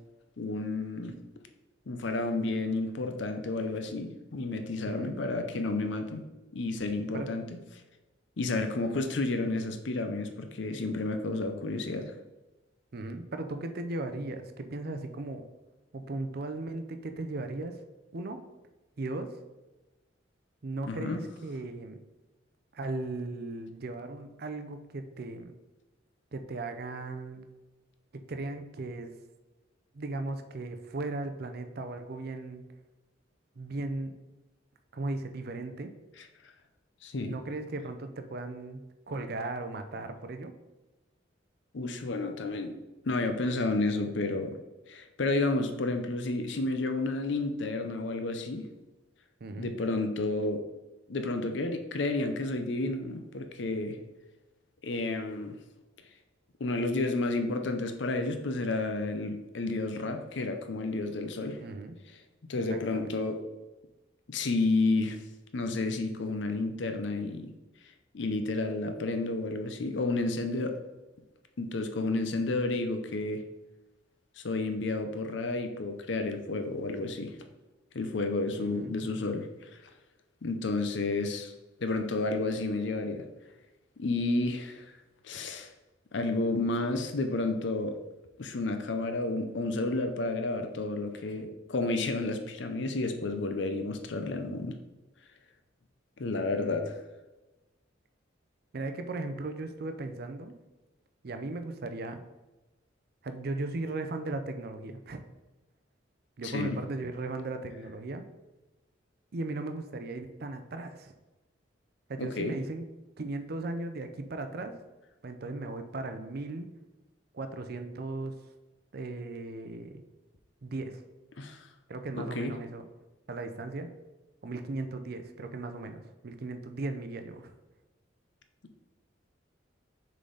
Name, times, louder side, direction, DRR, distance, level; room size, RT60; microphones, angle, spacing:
voice 1, 0.4-1.1 1.9-6.2 6.5-7.4 8.4-12.0 20.9-21.2 37.0-37.3 41.7-42.7 43.1-44.6 44.9-48.7 49.6-50.6 51.1-54.0 54.8-55.6 56.6-61.6 62.5-63.4 64.3-65.2 65.5-67.5 68.1-70.8 71.6-73.4 74.4-77.4 77.9-79.8 80.4-81.5 81.8-83.2 84.0-84.8 85.2-85.7 86.1-87.9 88.4-94.8 96.2-96.9 106.4-106.8 112.2-112.6 121.4-121.7 122.1-122.5, left 2 dB, 65° left, 7 dB, 0.6 m, -31 dB
voice 2, 4.8-5.2 7.1-7.3 12.9-15.5 15.9-17.8 18.1-18.4 19.0-19.4 20.6-22.0 22.7-25.5 26.3-27.5 28.1-29.1 29.9-32.6 33.6-34.2 34.9-35.9 37.2-40.5 49.4-49.7 61.6-61.9 62.7-63.2 78.6-78.9 96.5-96.9 98.7-100.5 101.2-102.2 103.2-105.2 106.4-108.2 109.3-111.1 112.1-112.9 113.2-114.8 115.2-116.7 117.3-118.4 118.9-120.0 120.6-121.0 121.9-122.8 123.3-123.9 124.4-127.5, right 2 dB, 50° right, 8 dB, 0.5 m, -37 dB
6.4 x 3.9 x 3.9 m, 1.1 s
head